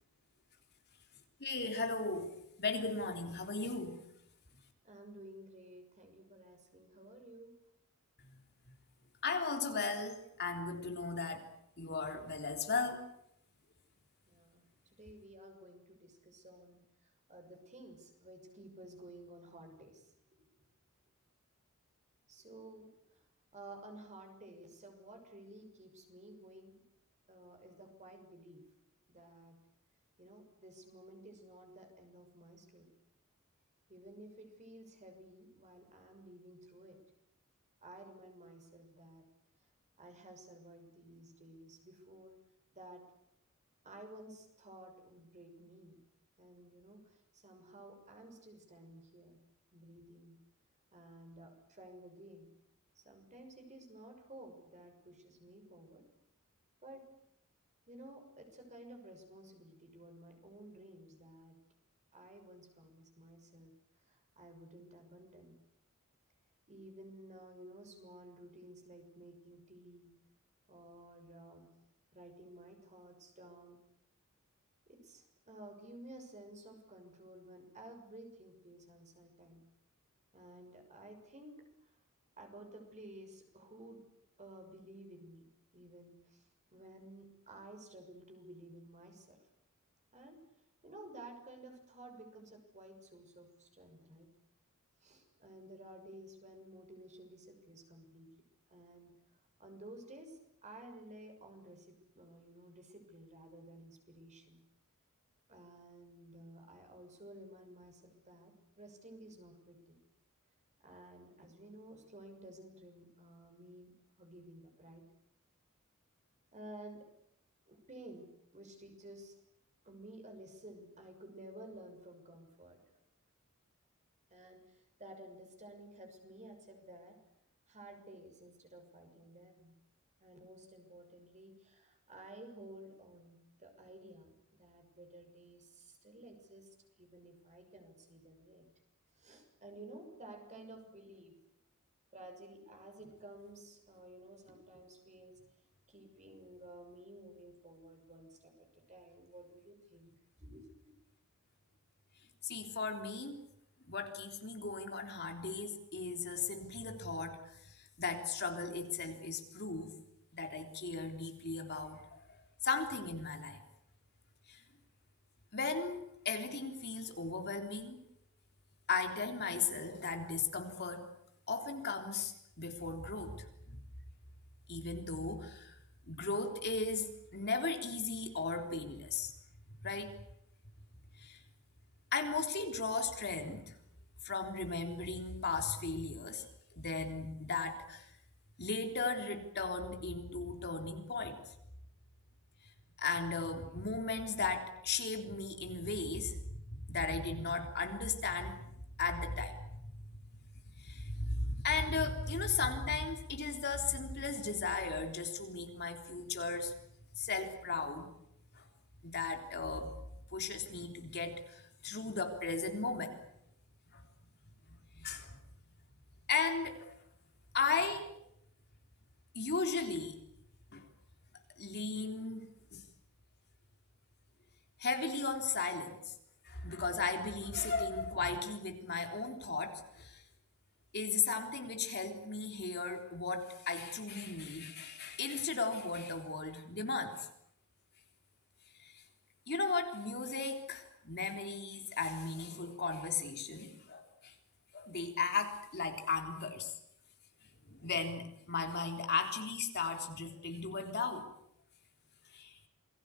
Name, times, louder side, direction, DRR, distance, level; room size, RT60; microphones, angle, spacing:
voice 1, 1.4-2.3 2.6-4.0 9.2-11.4 11.8-13.1 152.4-153.4 153.9-160.0 160.3-162.2 162.6-163.6 164.5-164.6 165.5-168.0 168.9-171.1 171.5-173.8 174.7-175.8 176.1-179.3 179.8-180.2 181.2-181.4 182.1-183.7 184.2-186.5 186.7-188.1 188.6-191.5 193.0-199.8 200.8-206.7 207.2-208.1 208.5-208.7 209.0-209.9 210.3-213.2 213.9-214.0 215.0-215.4 216.3-217.0 217.5-218.1 219.3-220.1 220.7-220.9 221.6-222.8 224.8-226.1 226.4-230.2 230.9-237.3 238.8-239.0 239.5-244.3 244.7-246.7 247.7-251.3 252.3-252.6, left 4 dB, 50° left, 5 dB, 3.7 m, -36 dB
voice 2, 4.8-7.6 14.3-14.6 14.9-20.1 22.3-23.2 23.5-26.8 27.3-28.6 29.1-29.5 30.2-32.9 33.9-37.0 37.8-39.3 40.0-42.3 42.7-43.0 43.8-46.1 46.4-49.4 49.7-50.4 50.9-52.5 52.9-56.0 56.8-57.1 57.9-61.6 62.1-63.7 64.1-65.5 66.7-70.1 70.7-71.7 72.1-73.8 74.9-79.6 80.3-81.7 82.4-84.1 84.4-85.5 85.7-89.4 90.1-90.4 90.8-94.3 95.0-98.4 98.7-99.2 99.6-104.6 105.5-110.0 110.8-115.0 116.5-117.1 117.7-119.4 119.8-122.8 124.3-127.2 127.7-129.7 130.2-138.6 139.2-141.4 142.1-145.4 145.9-150.9, right 1 dB, 35° right, 5 dB, 6.4 m, -54 dB
28.5 x 21.5 x 8.3 m, 0.75 s
head